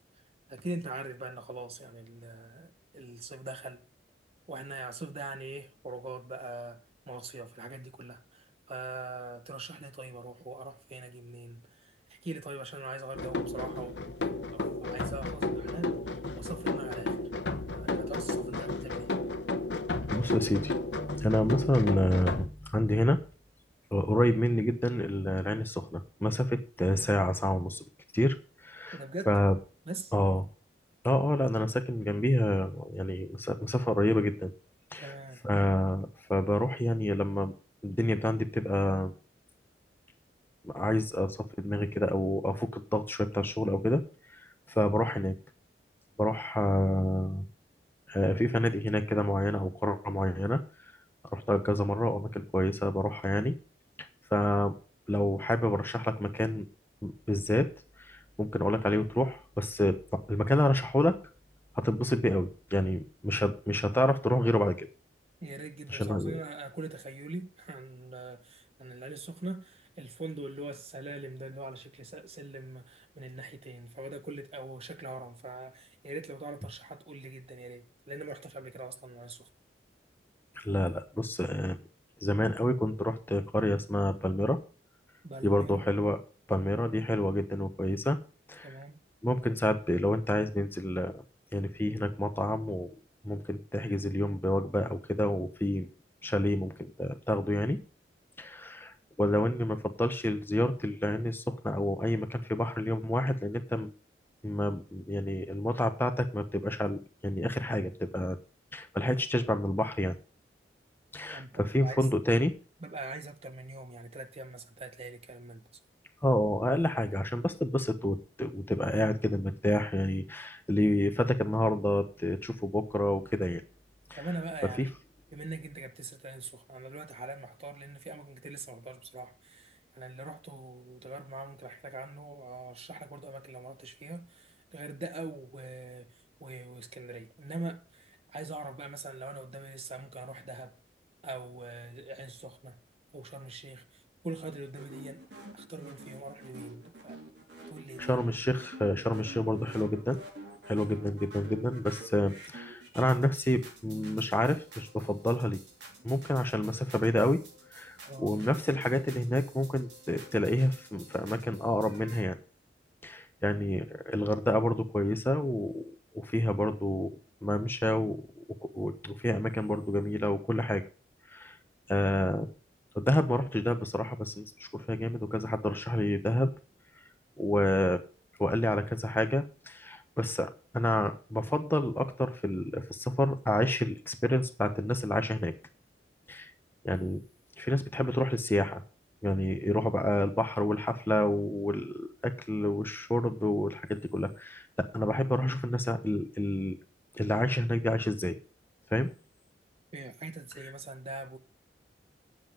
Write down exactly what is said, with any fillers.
اكيد انت عارف بقى ان خلاص يعني ال- الصيف دخل، واحنا يعني الصيف ده يعني ايه، خروجات بقى، مصيف، الحاجات دي كلها. فترشح لي طيب اروح واروح فين، اجي منين؟ احكي لي طيب، عشان انا عايز اغير جو بصراحه، و- وعايز اخلص امتحانات واصفي دماغي على الاخر. انت بتعوز تصفي دماغك بتعمل ايه؟ بص يا سيدي، انا مثلا آه، عندي هنا قريب مني جدا العين السخنه، مسافه آه، ساعه ساعه ونص بالكتير. ده ف بجد؟ اه بس. اه اه لا، ده انا ساكن جنبيها، يعني مسا- مسافه قريبه جدا. تمام. ف... فبروح يعني لما الدنيا بتاعتي عندي بتبقى عايز اصفي دماغي كده او افك الضغط شويه بتاع الشغل او كده، فبروح هناك. بروح آه، آه، في فنادق هناك كده معينه او قرى معينه، رحتها كذا مره واماكن كويسه بروحها يعني. فلو حابب ارشح لك مكان بالذات ممكن اقول لك عليه وتروح، بس المكان اللي هرشحه لك هتتبسط بيه قوي، يعني مش هت... مش هتعرف تروح غيره بعد كده. يا ريت جدا عشان صراحة، أنا كل تخيلي عن عن العين السخنة الفندق اللي هو السلالم ده، اللي هو على شكل س- سلم من الناحيتين، فهو ده كل أو شكل هرم. فيا ريت لو تعرف ترشيحات قول لي جدا يا ريت، لأن ما رحتش قبل كده أصلا العين السخنة. لا لا، بص آه، زمان قوي كنت رحت قرية اسمها بالميرا. دي برضو بالميرا. حلوة، بالميرا دي حلوة جدا وكويسة. تمام. ممكن ساعات ب- لو انت عايز ننزل آه، يعني في هناك مطعم، وممكن تحجز اليوم بوجبة او كده، وفي شاليه ممكن تاخده يعني. ولو اني ما افضلش زيارة العين السخنة او اي مكان في بحر اليوم واحد، لان انت م- ما يعني المتعة بتاعتك ما بتبقاش على يعني اخر حاجة بتبقى ما لحقتش تشبع من البحر يعني. فأنت ففي بتبقى عايز، فندق تاني. ببقى عايز أكتر من يوم، يعني تلات أيام مثلا، تلات ليالي، كلام من ده صح؟ اه اقل حاجة عشان بس تتبسط وت... وتبقى قاعد كده مرتاح يعني. اللي فاتك النهاردة ت- تشوفه بكرة وكده يعني. طب أنا بقى ففي يعني، بما إنك أنت جبت سيرة العين السخنة، أنا دلوقتي حاليا محتار، لأن في أماكن كتير لسه ما رحتهاش بصراحة. انا اللي رحته وتجارب معاه ممكن احكي لك عنه، ارشح لك برضه اماكن لو ما رحتش فيها، الغردقه و... و... واسكندريه. انما عايز اعرف بقى مثلا لو انا قدامي لسه، ممكن اروح دهب او آه، عين السخنه او شرم الشيخ. كل الخيارات اللي قدامي دي اختار مين فيهم، اروح لمين؟ فتقول لي طيب. شرم الشيخ، شرم الشيخ برضه حلوة جدا، حلوة جدا جدا جدا. بس انا عن نفسي مش عارف، مش بفضلها ليه. ممكن عشان المسافة بعيدة قوي، اه. ونفس الحاجات اللي هناك ممكن ت- تلاقيها في في أماكن أقرب منها يعني. يعني الغردقة برضو كويسة و... وفيها برضو ممشى و... و... وفيها أماكن برضو جميلة وكل حاجة. آه... دهب ما رحتش دهب بصراحة، بس الناس بتشكر فيها جامد وكذا حد رشح لي دهب و... وقال لي على كذا حاجة. بس أنا بفضل أكتر في ال... في السفر أعيش الإكسبيرينس بتاعت الناس اللي عايشة هناك يعني. في ناس بتحب تروح للسياحة، يعني يروحوا بقى البحر والحفلة والأكل والشرب والحاجات دي كلها. لا، أنا بحب أروح أشوف الناس ال- ال- اللي عايشة هناك دي عايشة إزاي. فاهم؟ في حتت زي مثلا دهب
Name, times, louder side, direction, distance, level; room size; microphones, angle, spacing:
voice 1, 0.5-3.8 4.5-6.8 7.1-17.2 17.7-19.1 28.9-29.3 29.9-30.1 35.0-35.4 65.4-79.5 85.2-85.9 88.6-89.0 111.3-112.0 112.8-115.6 124.1-124.9 125.3-140.7 141.2-142.8 143.1-145.2 145.5-147.2 147.7-148.2 158.0-158.4 199.9-201.4, right 2 dB, 35° right, 0.9 m, -42 dB
sound 1, 13.1-22.5, left 2 dB, 80° left, 0.9 m, -33 dB
voice 2, 20.1-23.2 23.9-27.8 28.1-28.4 28.6-29.0 29.3-29.5 30.1-30.4 31.0-34.5 34.9-35.1 35.4-37.5 37.8-39.1 40.6-44.0 44.3-44.4 44.7-45.3 46.2-47.5 48.1-50.9 51.3-53.5 54.0-54.8 55.1-56.7 57.0-57.7 58.0-61.2 61.7-64.9 65.9-66.4 80.6-81.8 82.2-84.6 85.4-86.2 86.5-88.2 88.5-88.7 89.2-91.2 91.5-92.9 93.2-95.9 96.2-97.8 98.4-103.9 104.4-108.4 108.7-110.2 111.1-112.5 116.2-123.6 124.1-124.3 124.8-124.9 148.0-150.2 150.7-155.6 156.0-157.4 157.7-162.4 163.0-168.4 168.7-170.8 171.3-171.6 171.9-172.5 172.9-176.5 177.4-178.0 178.4-185.5 186.3-186.5 186.8-187.2 187.6-188.8 189.2-196.8 197.1-198.4 198.9-199.1, left 1 dB, 15° left, 1.0 m, -29 dB
sound 2, 144.5-162.2, right 1 dB, 90° right, 3.7 m, -49 dB
9.8 x 7.8 x 5.3 m
head